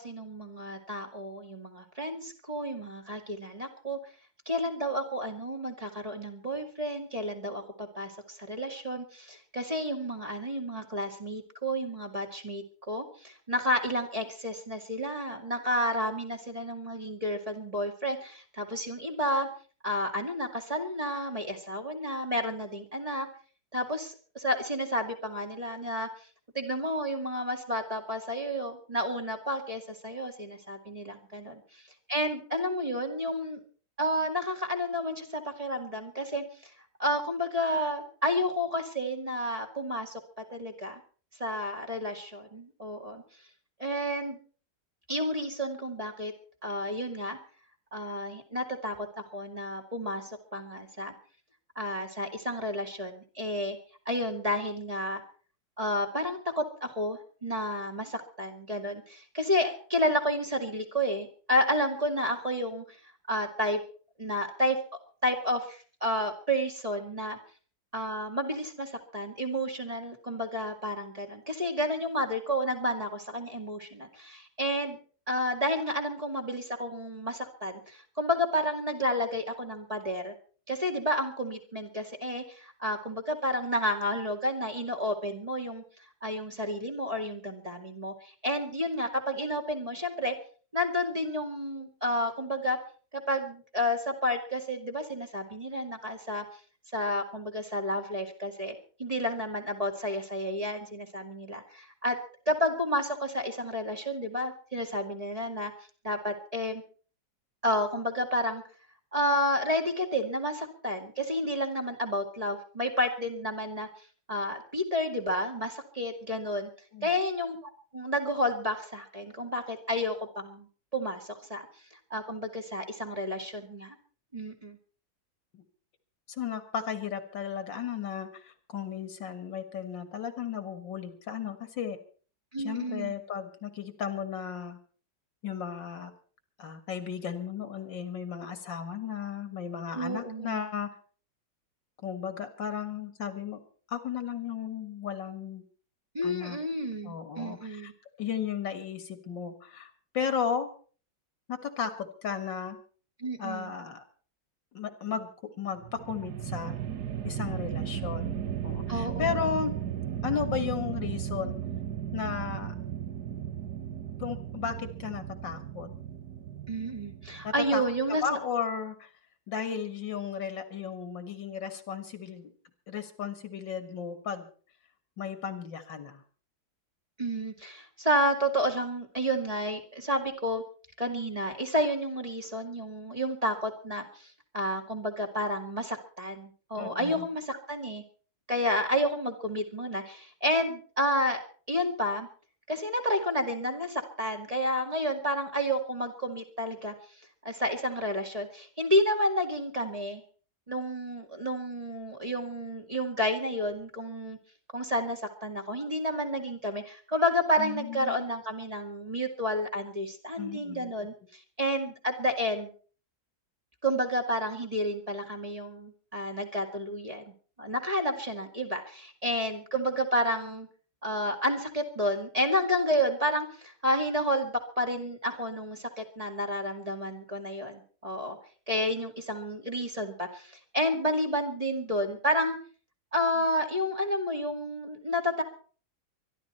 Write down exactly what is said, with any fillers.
Kasi nung mga tao, yung mga friends ko, yung mga kakilala ko, kailan daw ako ano, magkakaroon ng boyfriend, kailan daw ako papasok sa relasyon. Kasi yung mga ano, yung mga classmate ko, yung mga batchmate ko, nakailang exes na sila, nakarami na sila ng maging girlfriend, boyfriend. Tapos yung iba, ah, ano na, kasal na, may asawa na, meron na ding anak. Tapos sa sinasabi pa nga nila na, "Tignan mo yung mga mas bata pa sa'yo, nauna pa kaysa sa'yo." Sinasabi nilang gano'n. And alam mo yun, yung, ah, nakakaano naman siya sa pakiramdam kasi, ah, kumbaga ayoko kasi na pumasok pa talaga sa relasyon, oo. And yung reason kung bakit, ah, yun nga, ah, natatakot ako na pumasok pa nga sa, ah, sa isang relasyon, eh, ayun dahil nga, ah, parang takot ako na masaktan, gano'n. Kasi kilala ko yung sarili ko, eh. Ah, alam ko na ako yung, ah, type na type type of, ah, person na, ah, mabilis masaktan, emotional, kumbaga parang gano'n. Kasi gano'n yung mother ko, nagmana ako sa kanya, emotional. And, ah, dahil nga alam kong mabilis akong masaktan, kumbaga parang naglalagay ako ng pader. Kasi 'di ba ang commitment kasi, eh, ah, kumbaga parang nangangahulugan na ino-open mo yung, ah, yung sarili mo or yung damdamin mo. And yun nga, kapag inopen mo siyempre nandun din yung, ah, kumbaga kapag, ah, sa part kasi 'di ba sinasabi nila na ka sa sa kumbaga sa love life kasi hindi lang naman about saya-saya 'yan, sinasabi nila. At kapag pumasok ka sa isang relasyon 'di ba, sinasabi nila na dapat, eh, oo, kumbaga parang, ah, ready ka din na masaktan kasi hindi lang naman about love, may part din naman na, ah, bitter 'di ba, masakit gano'n. Kaya yun yung nagho-hold back sa'kin kung bakit ayoko pang pumasok sa, ah, kumbaga sa isang relasyon nga. Mm. So, napakahirap talaga ano na kung minsan may time na talagang nabubully ka ano, kasi Mm. siyempre 'pag nakikita mo na yung mga, ah, kaibigan mo noon, eh, may mga asawa na, may mga anak Oo. na, kumbaga parang sabi mo, "Ako na lang yung walang anak." Mm. Oo, Mm. yun yung naiisip mo. Pero natatakot ka na, Mm. ah Ma mag magpa-commit sa isang relasyon, oo. Oo. Pero ano ba yung reason na kung bakit ka natatakot? Mm. Ayun Natatakot yung ka ba nasa or dahil yung rela yung magiging responsibili responsibilidad mo 'pag may pamilya ka na? Hmm, sa totoo lang ayun nga, eh, sabi ko kanina, isa yun yung reason, yung yung takot na, ah, kumbaga parang masaktan. Oo, ayokong Mm, masaktan, eh, kaya ayokong mag-commit muna. And, ah, yun pa, kasi na-try ko na din na nasaktan kaya ngayon parang ayoko mag-commit talaga, ah, sa isang relasyon. Hindi naman naging kami nung nung yung yung guy na yun kung kung saan nasaktan ako, hindi naman naging kami. Kumbaga parang hmm, nagkaroon lang kami ng mutual understanding, mm, gano'n. And at the end, kumbaga parang hindi rin pala kami yung, ah, nagkatuluyan. Oh, nakahanap siya ng iba and kumbaga parang, ah, ang sakit dun and hanggang ngayon parang, ah, hino-hold back pa rin ako nung sakit na nararamdaman ko na yun, oo. Kaya yun yung isang reason pa. And maliban din dun parang, ah, yung alam mo yung natata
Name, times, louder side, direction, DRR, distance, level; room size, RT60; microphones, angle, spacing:
voice 1, 0.0-4.0 4.5-19.5 19.8-23.3 23.7-26.1 26.5-31.8 32.1-33.6 34.0-36.7 37.0-41.0 41.4-43.2 43.8-44.4 45.1-46.3 46.6-47.4 47.9-49.0 49.3-51.1 51.8-53.8 54.1-55.2 55.8-63.0 63.3-63.8 64.2-64.8 65.2-67.4 67.9-75.0 75.3-80.3 80.7-85.8 86.2-90.4 90.7-92.8 93.1-96.4 96.9-102.2 102.5-105.7 106.0-106.8 107.6-108.6 109.1-113.9 114.3-116.7 117.0-117.6 117.9-120.7 120.9-121.7 122.1-124.0 124.3-124.8 132.5-133.1 140.0-140.6 146.1-147.9 153.2-153.7 158.9-159.4 166.7-168.4 177.2-180.6 181.0-188.0 188.5-191.4 191.7-192.3 192.7-196.9 197.4-200.2 200.7-204.4 204.7-212.7 213.8-217.3 217.6-220.7 221.0-228.4 228.7-232.5 233.1-235.4, equal, 20° right, 2 dB, 2.1 m, -30 dB
voice 2, 126.3-132.0 132.6-134.8 135.4-136.1 136.6-140.9 142.0-143.6 143.9-145.6 146.2-146.6 147.0-147.9 148.2-150.7 151.5-152.8 153.4-154.0 154.7-156.8 157.2-158.4 158.6-159.8 160.2-161.6 162.1-162.7 164.2-165.9 167.4-167.8 168.1-169.1 169.5-172.5 172.9-174.5 175.2-176.2 186.8-187.3 207.6-208.3 210.4-211.2, left 7 dB, 80° left, 10 dB, 2.4 m, -34 dB
sound 1, 155.8-168.1, right 10 dB, 65° right, 1.6 m, -35 dB
24.0 x 11.5 x 4.3 m, 0.41 s
omnidirectional pair, 2.0 m